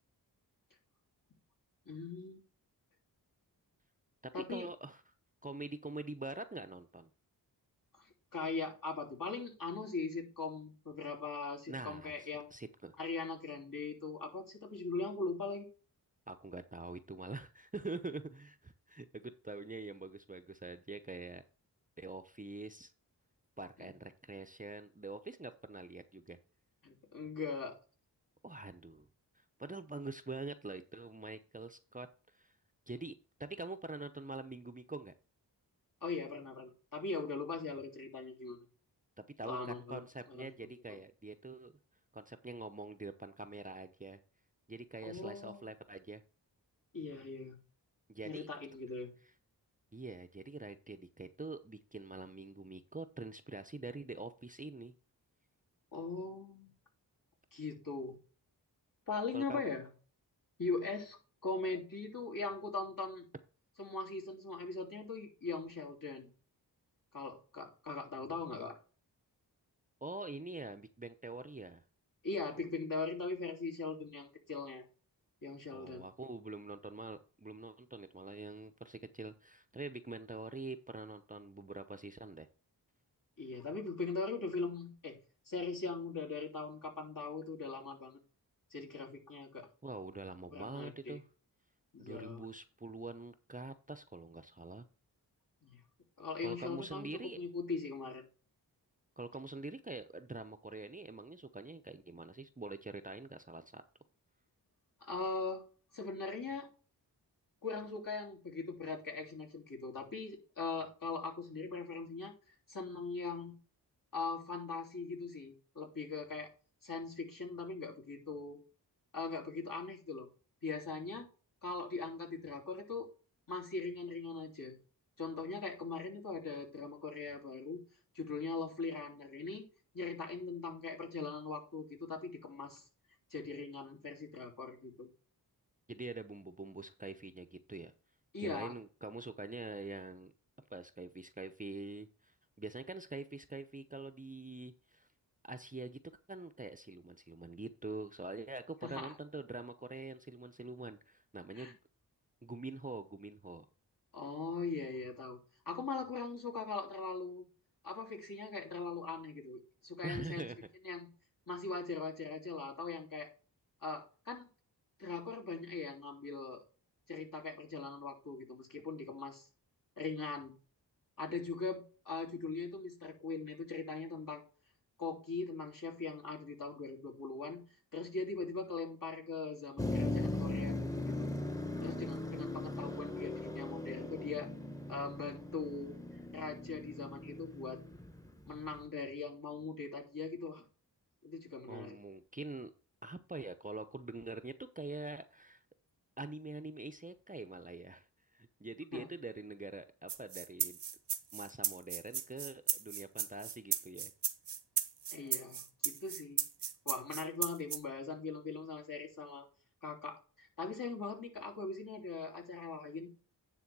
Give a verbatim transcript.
Hmm, Tapi kalau tapi komedi-komedi barat nggak nonton? kayak apa tuh? Paling anu sih sitkom, beberapa sitkom Nah, kayak yang sitcom. Ariana Grande itu apa sih tapi judulnya aku lupa lagi. Aku nggak tahu itu malah. Aku tahunya yang bagus-bagus aja kayak The Office, Park and Recreation. The Office nggak pernah lihat juga. Enggak. Waduh, padahal bagus banget loh itu Michael Scott. Jadi, tapi kamu pernah nonton Malam Minggu Miko nggak? Oh iya pernah pernah. Tapi ya udah lupa sih alur ceritanya gimana. Tapi tahu Lama kan banget konsepnya, nggak jadi nonton. kayak dia tuh konsepnya ngomong di depan kamera aja. Jadi kayak slice of Oh life aja. iya iya. Jadi, Nyeritain gitu ya. iya, jadi Raditya Dika itu bikin Malam Minggu Miko terinspirasi dari The Office ini. Oh gitu. Paling Kalau apa kamu, ya? U S komedi itu yang ku tonton semua season semua episodenya itu Young Sheldon. Kalau kak, kakak tahu tahu nggak kak? oh ini ya Big Bang Theory ya. Iya Big Bang Theory tapi versi Sheldon yang kecilnya. Young Oh, Sheldon. aku belum nonton mal, belum nonton itu malah yang versi kecil. Tapi Big Bang Theory pernah nonton beberapa season deh. Iya tapi Big Bang Theory udah film eh series yang udah dari tahun kapan tahu tuh udah lama banget. Jadi grafiknya agak Wah, udah lama kurang banget itu. H D. dua ribu Udah. sepuluhan-an ke atas kalau nggak salah. Iya. Kalau Kalau Young kamu Sheldon aku sendiri, cukup ngikuti sih kemarin. kalau kamu sendiri kayak drama Korea ini emangnya sukanya yang kayak gimana sih? Boleh ceritain nggak salah satu? eh Sebenarnya kurang suka yang begitu berat kayak action action gitu. Tapi eh, kalau aku sendiri preferensinya seneng yang eh, fantasi gitu sih. Lebih ke kayak science fiction tapi nggak begitu eh, nggak begitu aneh gitu loh. Biasanya kalau diangkat di drakor itu masih ringan-ringan aja. Contohnya kayak kemarin itu ada drama Korea baru judulnya Lovely Runner. Ini nyeritain tentang kayak perjalanan waktu gitu tapi dikemas jadi ringan versi drakor gitu. Jadi ada bumbu-bumbu Skyfi-nya gitu ya. Kirain Iya, kamu sukanya yang apa Skyfi Skyfi. Biasanya kan Skyfi Skyfi kalau di Asia gitu kan kayak siluman-siluman gitu. Soalnya aku pernah nonton tuh drama Korea yang siluman-siluman. Namanya Guminho, Guminho. oh iya iya tahu. Aku malah kurang suka kalau terlalu apa fiksinya kayak terlalu aneh gitu. Suka yang science fiction yang masih wajar-wajar aja lah atau yang kayak eh, kan drakor banyak ya yang ngambil cerita kayak perjalanan waktu gitu meskipun dikemas ringan. Ada juga eh, judulnya itu Mister Queen itu ceritanya tentang koki tentang chef yang ada di tahun dua ribu dua puluhan-an terus dia tiba-tiba kelempar ke zaman kerajaan Korea dulu gitu terus dengan dengan pengetahuan dia di dunia modern itu dia eh, bantu raja di zaman itu buat menang dari yang mau ngudeta dia gitu lah itu juga Oh, menarik. mungkin apa ya? Kalau aku dengarnya tuh kayak anime-anime isekai malah ya. Jadi dia itu dari negara apa dari masa modern ke dunia fantasi gitu ya. Iya gitu sih. Wah menarik banget nih pembahasan film-film sama series sama kakak tapi sayang banget nih kak aku habis ini ada acara lain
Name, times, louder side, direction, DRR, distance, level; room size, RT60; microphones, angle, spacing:
voice 1, 1.8-2.4 4.3-4.7 8.0-12.5 13.0-15.7 23.8-23.9 26.8-27.7 36.0-38.6 39.4-40.0 40.3-40.5 40.9-41.0 45.0-45.7 46.9-47.6 48.2-49.1 55.9-56.7 57.5-58.2 59.1-59.9 60.6-63.3 63.8-66.3 67.1-68.8 72.2-74.8 75.4-76.0 83.4-85.2 85.4-88.2 88.7-89.7 90.5-91.2 91.9-92.5 95.6-95.8 96.2-98.2 105.0-105.6 105.9-106.7 107.6-112.3 112.7-113.6 114.1-116.5 116.8-118.6 119.1-120.3 120.6-121.3 121.6-123.1 123.5-124.7 125.2-127.8 128.1-129.6 129.9-132.8 133.3-135.1 138.3-138.7 148.8-149.1 151.5-151.7 154.1-155.4 155.6-157.4 157.8-160.5 160.8-161.1 161.5-163.3 163.8-164.5 165.0-166.6 167.1-169.5 170.0-170.5 171.2-174.4 175.0-177.6 177.9-181.3 181.8-184.5 184.9-186.0 186.3-187.8 188.4-190.6 191.2-192.0 198.9-199.1 205.1-206.4 206.8-209.4 209.8-213.1, left 4 dB, 50° left, -1 dB, 3.5 m, -41 dB
voice 2, 4.4-5.1 5.4-7.1 11.7-12.9 16.3-21.4 22.0-22.9 23.6-26.4 28.4-29.1 29.3-32.6 32.9-35.1 39.2-41.7 42.1-44.2 44.7-46.2 48.1-48.5 49.9-54.9 59.3-59.6 70.0-71.8 75.7-82.5 89.8-91.2 92.0-94.9 96.4-97.4 99.2-103.8 135.9-137.9 138.4-140.3 140.7-145.1 145.4-146.0 146.3-151.8 152.4-153.7 160.0-160.6 191.7-192.7 193.0-195.6 196.2-198.1 198.3-200.8 201.3-204.1, right 3 dB, 20° right, 8 dB, 0.7 m, -45 dB
Motor vehicle (road), 179.8-188.8, left 2 dB, 10° left, 1.2 m, -39 dB
sound 1, 200.1-207.8, right 8 dB, 75° right, 0.9 m, -35 dB
9.8 x 3.7 x 6.1 m, 0.36 s
cardioid pair, 55°, 41 cm